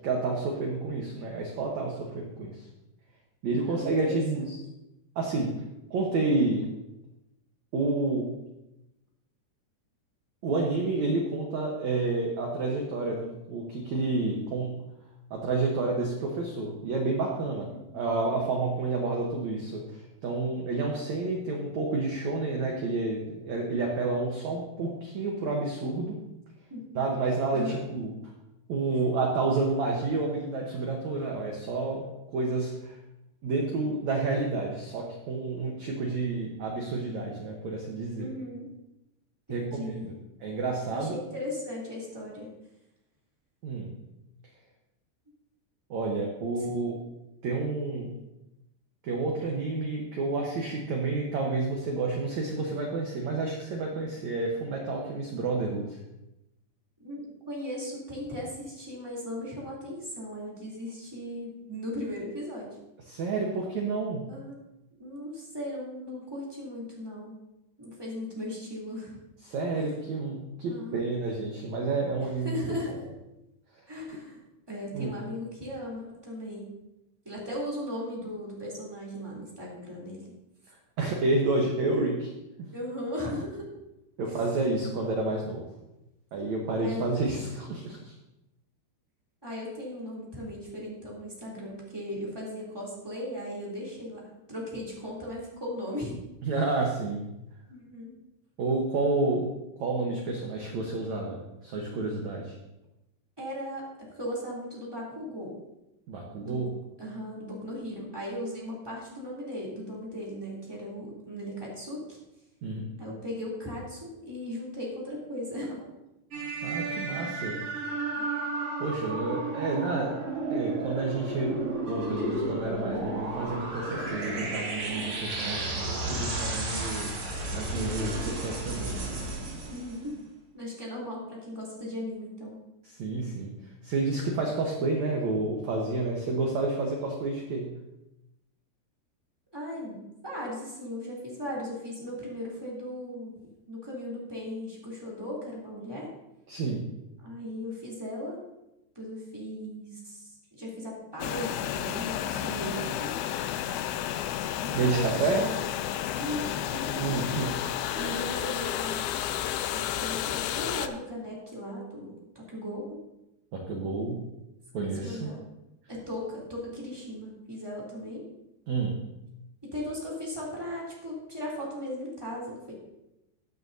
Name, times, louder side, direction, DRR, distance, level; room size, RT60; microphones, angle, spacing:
voice 1, 0.0-2.6 3.4-4.6 5.1-5.5 5.9-6.6 7.7-8.3 10.4-14.7 15.3-17.7 17.9-26.1 26.9-28.1 28.7-33.0 33.4-38.3 39.5-40.1 40.4-41.2 43.6-43.9 45.9-47.0 47.4-48.1 49.0-56.0 63.1-64.2 69.4-73.0 74.9-75.1 81.0-82.3 82.6-82.7 84.2-85.7 86.3-88.1 96.4-97.3 98.6-99.4 99.8-101.4 101.6-102.5 106.1-106.7 112.6-112.9 116.6-117.6 118.8-120.1 120.5-127.1 127.5-129.0 133.0-133.5 133.8-137.7 146.5-146.8 154.7-155.4 157.0-157.5 163.5-164.2 164.7-165.3 168.7-168.9, right 3 dB, 80° right, 0 dB, 1.6 m, -29 dB
voice 2, 3.6-4.6 17.9-18.0 26.7-26.8 27.5-27.8 38.2-38.7 39.5-40.2 40.9-42.5 46.7-46.8 57.0-57.2 57.5-62.8 64.3-64.6 65.0-67.4 67.8-69.2 70.7-71.1 72.4-73.0 73.9-76.7 77.2-80.3 82.7-83.7 84.3-84.4 86.8-87.4 89.4-96.2 97.7-98.1 103.4-105.5 106.4-106.7 107.0-112.2 113.0-115.9 116.4-116.5 118.2-118.3 129.7-130.3 130.5-132.6 139.5-143.3 143.7-146.1 147.2-148.4 148.9-153.1 154.5-155.7 156.1-157.6 157.9-159.1 159.7-163.0 165.0-165.4 165.9-168.2 169.6-172.7, left 1 dB, 5° right, -5 dB, 2.1 m, -37 dB
sound 1, 116.3-130.1, right 2 dB, 45° right, 2.5 m, -33 dB
sound 2, 151.2-160.9, left 11 dB, 85° left, 2.2 m, -32 dB
15.0 x 9.4 x 2.7 m, 0.92 s
omnidirectional pair, 5.0 m